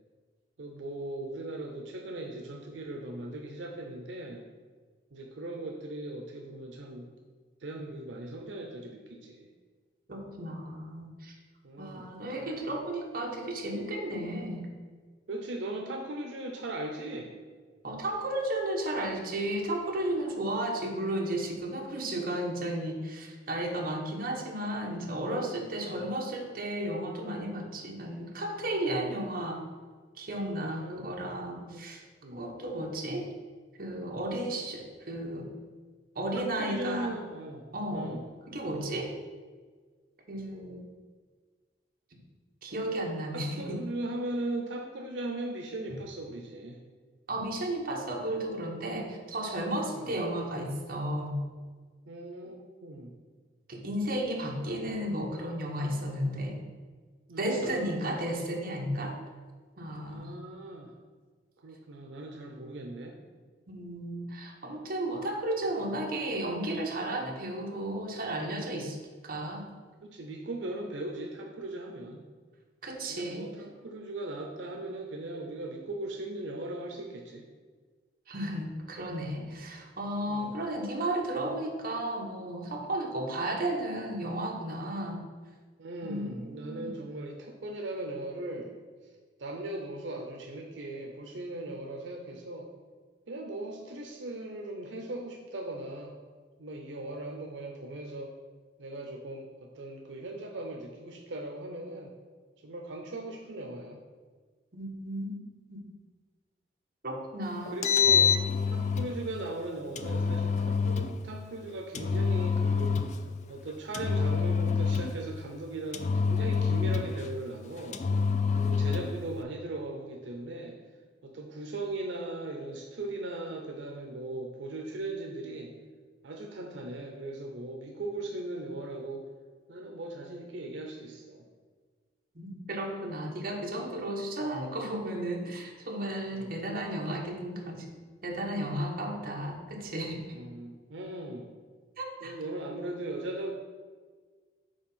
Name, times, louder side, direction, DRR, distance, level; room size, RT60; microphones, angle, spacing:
voice 1, 0.6-4.4 5.1-7.1 7.6-9.5 11.6-12.1 15.3-17.3 25.7-26.1 30.6-31.3 31.7-31.8 32.2-32.4 36.4-37.6 37.9-38.3 43.3-46.8 49.9-50.2 52.1-53.1 54.7-54.8 57.3-58.2 60.1-60.9 61.6-63.2 70.0-72.2 73.1-77.4 80.3-80.5 85.8-88.7 89.4-92.7 93.3-96.1 96.6-98.3 98.8-102.1 102.6-104.0 107.7-108.3 108.6-112.9 113.5-118.0 118.5-120.8 121.2-125.7 126.2-129.2 129.7-131.4 136.3-136.5 140.3-141.5 142.2-143.5, right 1 dB, 85° right, 2 dB, 0.6 m, -38 dB
voice 2, 10.1-11.3 11.8-14.7 17.8-29.6 30.2-32.0 32.3-33.3 33.8-35.5 36.1-37.1 37.7-38.1 38.5-39.1 40.3-40.8 42.6-43.8 47.3-51.3 53.7-56.6 57.4-59.2 59.8-60.3 63.7-69.0 69.2-69.6 72.8-73.4 78.3-85.2 86.0-86.9 104.7-105.4 105.7-105.8 107.0-107.8 132.3-137.8 138.2-140.3 142.0-142.3, right 1 dB, 50° right, -1 dB, 1.1 m, -33 dB
Engine, 107.7-109.1 110.0-111.1 111.9-113.2 113.9-115.2 115.9-117.3 117.9-119.2, left 6 dB, 40° left, 0.3 m, -26 dB
5.2 x 4.2 x 5.4 m, 1.5 s
head